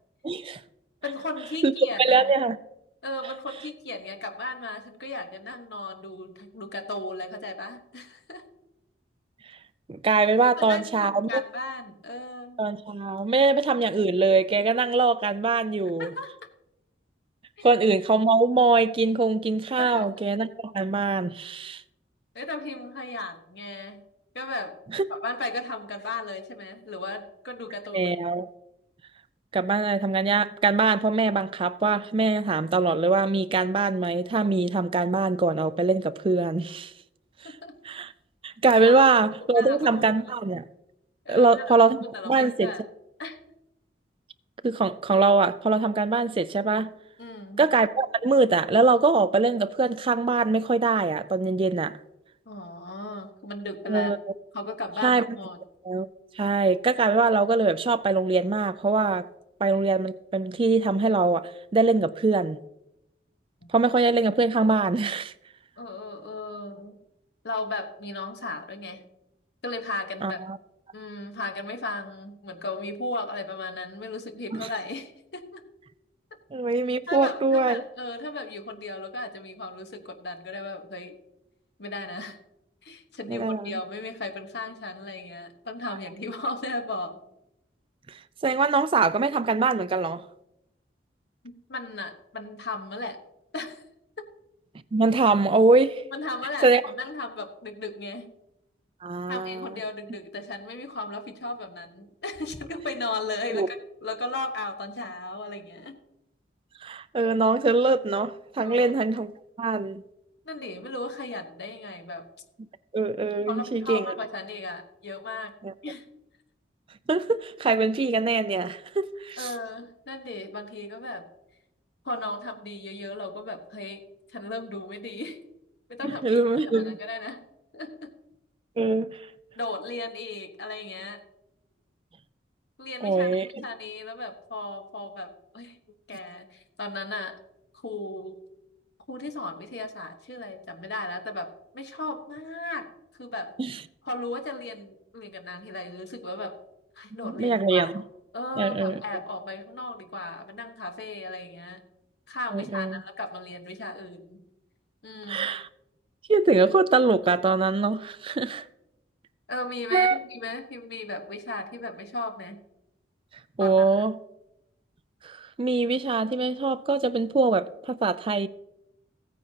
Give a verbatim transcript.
เป็นคนขี้ ส เกรุีป ไปยจแลไ้ง วเนี่ยค่ะ เออ เป็นคนขี้เกียจไง กลับบ้านมาฉันก็อยากจะนั่งนอนดู ท ดูการ์ตูนเลย เข้าใจเปล่า? กลายเป็นว่า ตอนเชมานั่งท้า ำไกม่ ารบ้าน เออ ตอนเช้าไม่ได้ไปทำอย่างอื่นเลย แกก็นั่งลอกการบ้านอยู่ คนอื่นเขาเม้าท์มอย กินคงกินข้าว แกนั่งลอกการบ้าน เฮ้ย แต่พิมพ์ขยันไง ก็แบบ กลับบ้านไปก็ทำการบ้านเลยใช่ไหม? หรือว่าก็ดูการ์ตูแลนเหมือนกั้ น? กลับบ้านอะไร ทำงานยาก การบ้าน เพราะแม่บังคับว่า แม่ถามตลอดเลยว่า "มีการบ้านไหม? ถ้ามีทำการบ้านก่อนออกไปเล่นกับเพื่อน" กลายเป็นว่า เราน่าต้องทรักเหมือนำกกัารน บ้านเนี่ย เออ เรา น่ารัก พอเราทเออ แต่ำ เรากา็บ้านเเชสื็จ อ ใช่ คือของ ของเราอะ พอเราทำการบ้านเสร็จ ใช่เปล่า อืก็ม กลายเป็นว่ามันมืดอะ แล้วเราก็ออกไปเล่นกับเพื่อนข้างบ้านไม่ค่อยได้อะ ตอนเย็น ๆ น่ะ อ๋อ มันดึกไปเออ แล้ว เขาก็กลับใชบ้า่ นนมันดึก อน แล้ว ใช่ ก็กลายเป็นว่า เราก็เลยแบบชอบไปโรงเรียนมาก เพราะว่าไปโรงเรียนมันเป็นที่ที่ทำให้เราอะได้เล่นกับเพื่อน เพราะไม่ค่อยได้เล่นกับเพื่อนข้างบ้าน เออ ๆ ๆ เราแบบมีน้องสาวด้วยไง ก็เลยพากันอ๋แบบ อ อืม พากันไม่ฟัง เหมือนกับมีพวก อะไรประมาณนั้น ไม่รู้สึกผิดเท่าไร โอ๊ย มีถพ้าวกดแบบ ้วย ถ้าแบบ เออ ถ้าแบบอยู่คนเดียว เราก็อาจจะมีความรู้สึกกดดันก็ได้ว่าแบบ "เฮ้ย ไม่ได้นะ ฉันไมอ่ยู่คนเดียว ได้ ไม่มีใครเป็นข้างฉัน" อะไรอย่างเงี้ย ต้องทำอย่างที่ พ่อแม่บอก แสดงว่าน้องสาวก็ไม่ทำการบ้านเหมือนกันเหรอ? มันน่ะ มันทำนั่นแหละ มันทำ โอ๊ย มันทำนั่นแหลแสะ แดง ต่เขานั่งทำแบบดึก ๆ ไง อทำเองคนเดียวา ดึก ๆ แต่ฉันไม่มีความรับผิดชอบแบบนั้น ฉันก็ไปนอนเลย แลถู้วก ก็ แล้วก็ลอกเอาตอนเช้า อะไรอย่างเงี้ย เออ น้องฉันเลิศเนาะ ทั้งเล่นทั้งทำการบ้าน นั่นดิ ไม่รู้ว่าขยันได้ยังไง แบบ เออ ๆ ชความรับผิีดชเกอ่บง มากกว่าฉันอีกอะ เยอะมาก ใครเป็นพี่กันแน่เนี่ย? เออ นั่นดิ บางทีก็แบบ พอน้องทำดีเยอะ ๆ เราก็แบบ "เฮ้ย ฉันเริ่มดูไม่ดี" ไม่ต้องทำดีขนาดนั้นก็ได้นะ เออ โดดเรียนอีก อะไรอย่างเงี้ย เรียนโอวิ๊ชานั้นวิชาย นี้ แล้วแบบพอ พอแบบ เฮ้ย แก ตอนนั้นน่ะ ครู ครูที่สอนวิทยาศาสตร์ชื่ออะไรจำไม่ได้แล้ว แต่แบบไม่ชอบมาก คือแบบพอรู้ว่าจะเรียน เรียนกับนางทีไรรู้สึกว่าแบบ "เฮ้ย โดดเไมรี่ยนดอยากีกเรวี่ยา" น เออ เออ แบบแอบๆ ออกไปข้างนอกดีกว่า ไปนั่งคาเฟ อะไรอย่างเงี้ย ข้ามเวิชาออ ๆ นั้นแล้วกลับมาเรียนวิชาอื่น อืม คิดถึงก็โคตรตลกอะตอนนั้นเนาะ เออ มีไหม มีไหม พิมพ์มีแบบวิชาที่แบบไม่ชอบไหม? โอต้อนนั้นน่ะ โฮ มีวิชาที่ไม่ชอบ ก็จะเป็นพวกแบบภาษาไทย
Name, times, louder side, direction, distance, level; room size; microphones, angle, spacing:
voice 1, 0.2-0.6 1.6-1.7 2.0-2.6 9.9-11.4 12.6-16.1 17.6-21.8 24.9-25.1 27.9-28.4 29.5-36.9 37.4-37.6 37.8-38.1 38.4-40.6 41.3-42.0 42.2-42.7 44.6-46.9 47.6-51.9 53.9-54.2 55.0-55.2 55.8-56.1 56.4-59.2 59.6-62.6 63.7-65.3 70.2-70.6 74.5-74.7 76.5-77.8 83.3-83.8 88.4-90.2 94.9-96.0 96.6-96.8 99.0-99.7 103.5-103.7 106.8-109.3 109.6-110.0 112.9-114.1 115.6-115.7 117.1-119.5 126.0-127.0 128.8-129.2 133.0-133.5 143.6-143.8 147.2-147.9 148.6-149.0 152.5-153.0 155.3-155.7 156.3-158.7 159.9-160.2 163.6-164.1 165.2-168.5, right 3 dB, 30° right, 0.3 m, -23 dB
voice 2, 1.0-2.2 3.0-8.5 10.6-12.6 16.0-16.3 17.6-17.7 19.8-20.1 22.3-24.0 24.3-24.8 25.1-28.1 37.4-37.7 38.8-39.0 39.5-40.1 41.2-42.8 43.2-43.4 47.2-47.6 52.5-54.1 54.5-55.6 65.8-67.0 67.4-69.0 69.6-70.4 70.9-75.6 77.1-81.1 81.8-82.4 82.8-87.2 91.4-93.2 93.5-93.8 94.2-94.3 96.1-98.3 99.3-106.0 108.6-108.9 110.4-112.2 113.4-115.5 115.8-116.0 119.4-121.3 122.0-124.0 124.3-125.4 125.9-127.4 127.7-128.1 129.6-131.2 132.8-135.8 136.1-137.4 137.8-138.4 139.1-142.9 143.2-143.5 144.0-146.6 147.0-148.0 148.3-151.8 152.3-154.4 155.0-155.5 159.5-162.6 163.6-163.9, left 2 dB, 65° left, 1.2 m, -35 dB
15.5 x 9.2 x 2.9 m
head